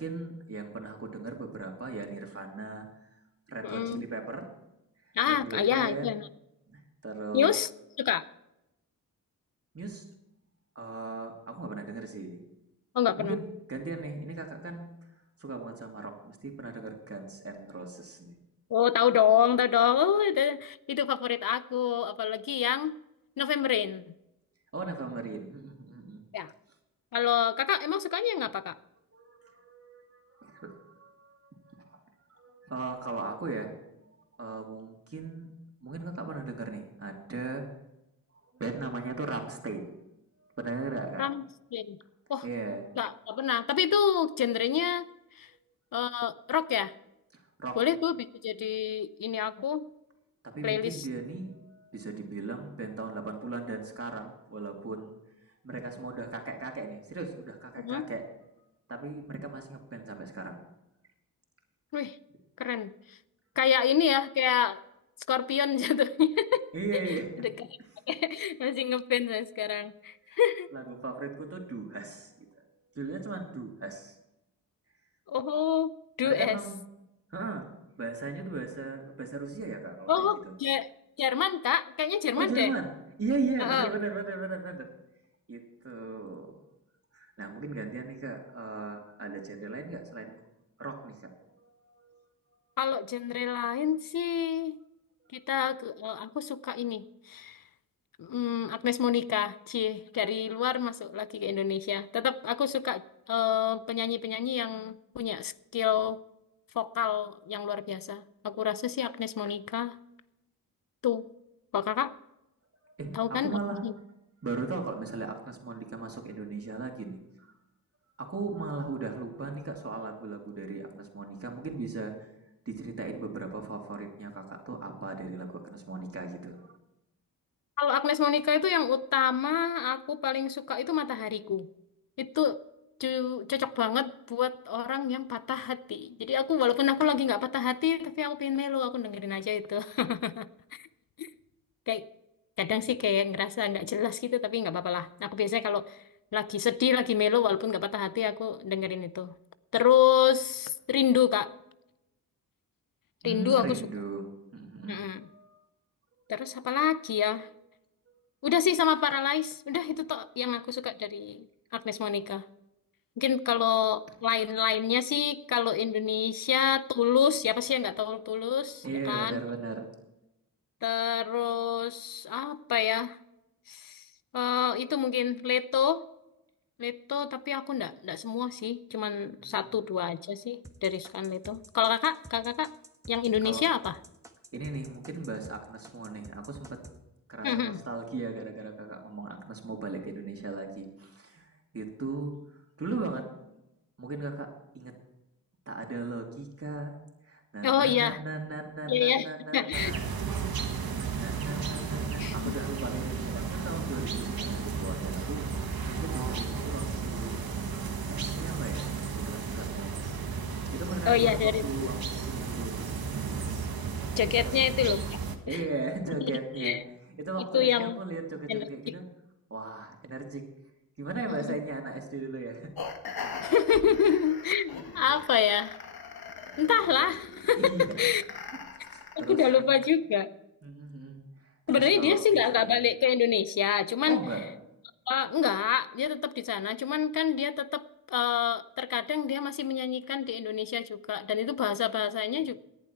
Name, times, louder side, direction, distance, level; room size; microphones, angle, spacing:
voice 1, 0.0-2.9 3.5-4.5 5.3-6.1 6.7-7.5 9.7-10.0 10.7-12.4 13.2-14.9 15.4-18.4 24.7-26.2 29.1-32.0 32.3-33.7 34.4-35.5 35.8-37.6 38.5-39.9 40.4-41.2 42.4-42.9 47.3-47.8 50.4-55.2 55.6-58.3 58.9-60.6 66.7-67.5 70.7-72.5 72.9-74.2 76.2-76.8 77.3-77.7 78.0-80.5 82.3-82.9 83.2-84.9 85.5-86.6 87.1-90.4 90.8-91.3 91.6-92.2 112.8-114.0 114.4-117.5 118.2-122.3 122.7-126.8 153.2-154.3 154.5-155.6 163.5-163.6 168.3-169.9 179.4-179.7 183.4-183.6 184.5-186.8 187.3-193.3 194.0-195.0 195.7-197.0 197.2-200.2 200.5-207.4 208.1-210.2 210.7-212.9 214.4-214.6 215.4-216.8 217.2-219.0 219.5-220.4 221.0-222.7 227.5-228.0 228.7-229.7 230.6-232.2 232.5-232.7 234.1-234.4, right 3 dB, 40° right, 2.8 m, -37 dB
voice 2, 3.6-4.0 5.2-6.2 7.3-7.7 8.0-8.2 12.9-13.4 18.7-22.9 23.4-24.0 26.3-26.5 27.1-28.8 41.2-41.4 41.7-42.0 42.3-42.4 43.0-45.1 45.4-45.5 45.9-46.9 47.8-49.8 50.6-51.1 57.8-58.1 61.9-62.1 62.6-62.9 63.6-64.8 65.3-66.6 67.1-67.2 68.1-70.7 75.3-75.9 76.2-76.6 80.1-80.9 81.2-82.7 83.6-83.9 92.8-94.8 95.3-97.6 98.2-103.0 103.3-106.2 106.8-109.9 111.0-111.2 111.7-112.1 113.1-113.9 127.8-131.7 132.2-132.6 133.0-140.8 141.2-141.3 141.9-142.0 142.6-146.0 146.3-149.3 149.7-151.5 153.2-153.8 154.9-155.2 156.3-157.5 158.4-161.4 161.7-162.4 163.2-169.4 170.8-173.2 173.7-174.0 174.3-176.0 176.8-182.7 183.1-184.0 187.4-187.8 197.6-198.2 198.9-199.3 199.5-199.9 202.2-202.6 211.1-211.9 214.2-215.0 215.5-215.6 216.2-216.3 216.6-216.8 217.5-218.0 218.5-218.6 221.3-221.6 223.4-225.8 226.6-228.2 229.2-230.3 231.7-234.2 235.1-237.8 238.1-242.6, left 9 dB, 70° left, 0.6 m, -27 dB
sound 1, 180.6-185.6 185.8-187.0, right 1 dB, 10° right, 1.4 m, -50 dB
sound 2, 199.7-215.4, right 5 dB, 90° right, 1.5 m, -33 dB
sound 3, 222.8-229.5, left 5 dB, 90° left, 1.5 m, -41 dB
18.5 x 10.5 x 4.6 m
cardioid pair, 75°, 36 cm